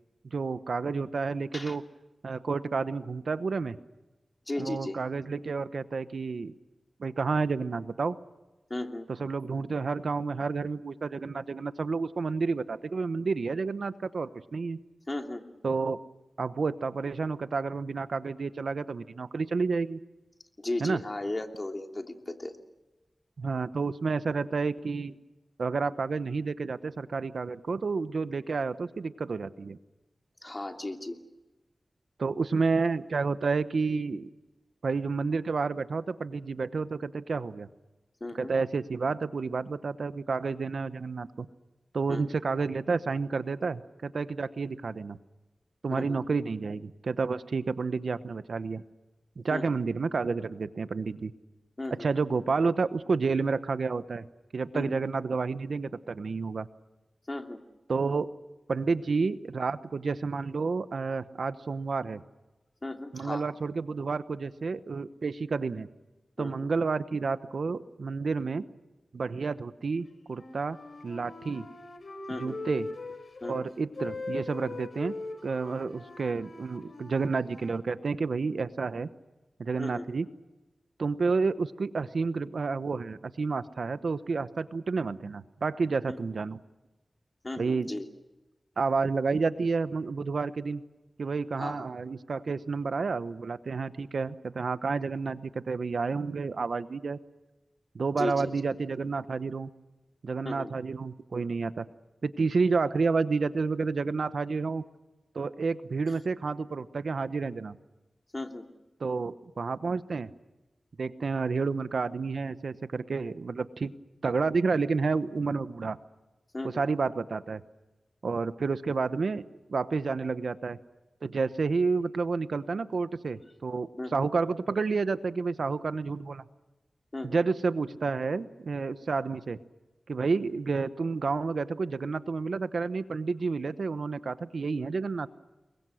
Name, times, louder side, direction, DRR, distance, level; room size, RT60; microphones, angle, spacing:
voice 1, 0.2-1.8 2.2-3.8 4.6-6.5 7.0-8.2 9.2-14.8 15.6-16.0 16.4-20.0 20.8-21.0 23.4-25.2 25.6-29.8 32.2-34.3 34.8-37.7 38.3-41.5 41.9-45.2 45.8-48.8 49.4-51.3 52.0-54.3 54.5-56.7 57.9-58.3 58.7-62.2 63.1-65.9 66.4-68.6 69.1-70.8 71.0-71.7 72.4-72.9 73.5-75.1 75.4-79.1 79.6-80.3 81.0-86.6 87.6-87.9 88.8-90.8 91.2-97.2 97.9-99.7 100.2-101.9 102.2-104.8 105.3-107.8 109.0-110.3 111.0-113.9 114.2-116.0 116.8-117.6 118.2-119.4 119.7-120.8 121.2-126.4 127.2-129.6 130.1-135.3, right 4 dB, 85° right, 12 dB, 1.0 m, -30 dB
voice 2, 4.5-5.0 8.7-9.1 15.1-15.5 20.6-22.6 30.4-31.2 38.2-38.5 42.1-42.4 45.9-46.2 49.5-49.8 51.8-52.1 54.7-55.0 57.3-57.6 62.8-63.5 66.4-66.7 72.3-72.6 73.4-73.7 79.8-80.1 86.1-86.2 87.4-88.0 91.6-91.9 98.2-98.5 100.4-100.7 106.1-106.2 108.3-108.7 116.5-116.8 124.0-124.1 127.1-127.4, left 2 dB, 35° left, 4 dB, 2.9 m, -36 dB
Wind instrument woodwind instrument, 70.3-73.6 73.9-77.8, left 2 dB, 70° left, 4.1 m, -41 dB
29.5 x 22.5 x 6.4 m, 1.1 s
wide cardioid pair, 65°, 0 cm